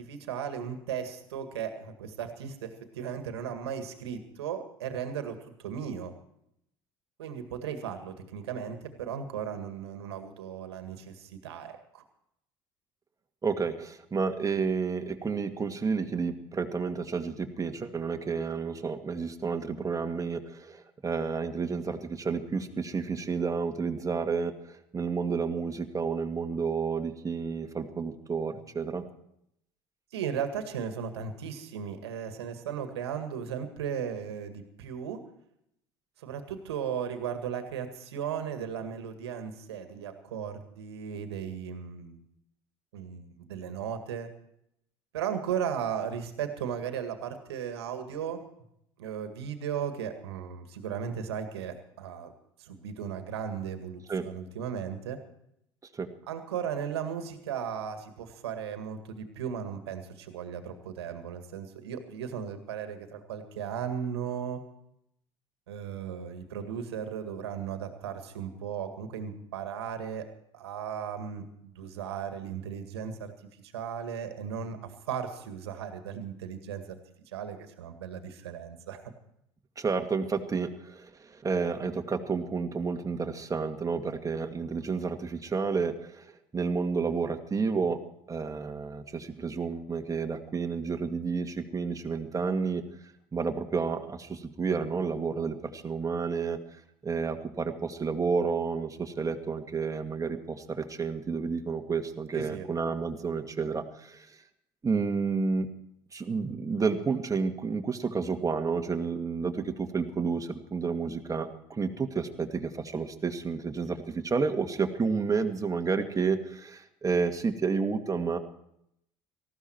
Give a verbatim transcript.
artificiale un testo che quest'artista effettivamente non ha mai scritto e renderlo tutto mio. Quindi potrei farlo tecnicamente, però ancora non, non ho avuto la necessità, ecco. Ok, ma e, e quindi i consigli li chiedi prettamente a ChatGPT, cioè non è che, non so, esistono altri programmi eh, a intelligenza artificiale più specifici da utilizzare nel mondo della musica o nel mondo di chi fa il produttore, eccetera? Sì, in realtà ce ne sono tantissimi, eh, se ne stanno creando sempre eh, di più, soprattutto riguardo la creazione della melodia in sé, degli accordi, dei, mm, delle note. Però ancora rispetto magari alla parte audio, eh, video, che mm, sicuramente sai che ha subito una grande Sì, evoluzione ultimamente, sì. ancora nella musica si può fare molto di più, ma non penso ci voglia troppo tempo, nel senso io, io sono del parere che tra qualche anno eh, i producer dovranno adattarsi un po', comunque imparare a, mm, ad usare l'intelligenza artificiale e non a farsi usare dall'intelligenza artificiale, che c'è una bella differenza. Certo, infatti eh, hai toccato un punto molto interessante, no? Perché l'intelligenza artificiale nel mondo lavorativo, eh, cioè si presume che da qui nel giro di dieci, quindici, venti anni vada proprio a, a sostituire, no, il lavoro delle persone umane, eh, a occupare posti di lavoro. Non so se hai letto anche magari post recenti dove dicono questo, Sì, anche con sì. Amazon, eccetera. Mm, su- dal pun- cioè in, in questo caso qua, no? Cioè, il- dato che tu fai il producer appunto della musica, quindi tu ti aspetti che faccia lo stesso l'intelligenza artificiale o sia più un mezzo magari che eh, sì ti aiuta, ma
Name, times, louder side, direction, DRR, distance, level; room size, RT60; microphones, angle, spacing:
voice 1, 0.0-6.1 7.2-12.0 30.1-35.2 36.2-42.2 42.9-44.3 45.1-48.4 49.0-52.3 52.6-55.2 56.3-64.6 65.7-70.3 70.5-73.3 73.6-77.0 77.3-79.0 102.3-102.7, right 8 dB, 85° right, 7 dB, 2.0 m, -36 dB
voice 2, 13.4-29.0 54.1-54.2 55.9-56.1 79.8-88.0 88.3-92.8 93.3-96.6 97.0-104.4 104.8-105.7 106.1-118.4, right 5 dB, 25° right, 6 dB, 2.1 m, -30 dB
19.0 x 15.0 x 4.6 m, 0.75 s
hypercardioid pair, 65°, 13 cm